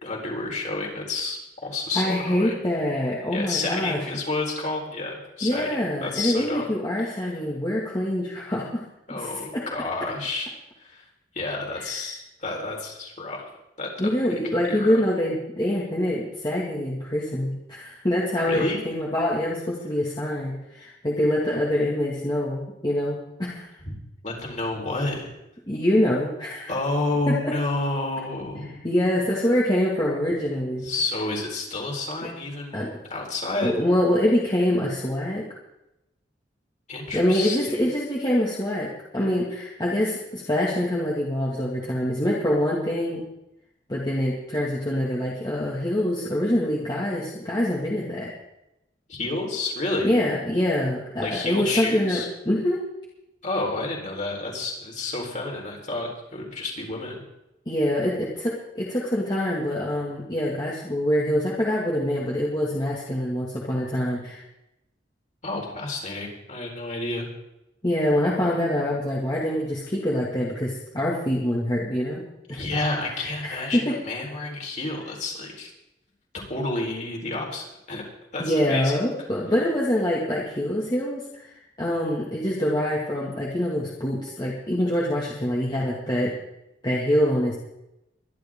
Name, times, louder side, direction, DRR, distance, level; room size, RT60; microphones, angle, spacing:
voice 1, 0.0-2.5 3.3-5.7 6.0-6.7 7.0-7.1 9.1-10.5 10.8-11.0 11.3-13.4 13.8-13.9 14.3-15.0 18.4-18.9 23.8-23.9 24.2-25.3 26.7-28.8 30.8-33.8 36.9-37.6 49.1-50.1 51.2-52.3 53.4-57.2 65.4-67.3 72.5-75.7 76.3-78.0 78.3-78.9, left 2 dB, 40° left, -1 dB, 4.2 m, -30 dB
voice 2, 1.9-4.0 5.4-8.8 9.1-9.3 9.5-9.6 11.7-12.0 14.0-23.7 25.7-26.7 27.3-27.5 28.8-30.9 32.2-32.3 32.7-32.9 33.6-35.4 37.1-43.2 43.9-48.3 50.0-52.8 57.7-64.4 67.8-72.2 72.5-72.6 73.1-74.0 78.4-86.3 86.8-87.6, left 1 dB, 25° left, -5 dB, 2.2 m, -25 dB
23.5 x 11.5 x 3.7 m, 0.89 s
head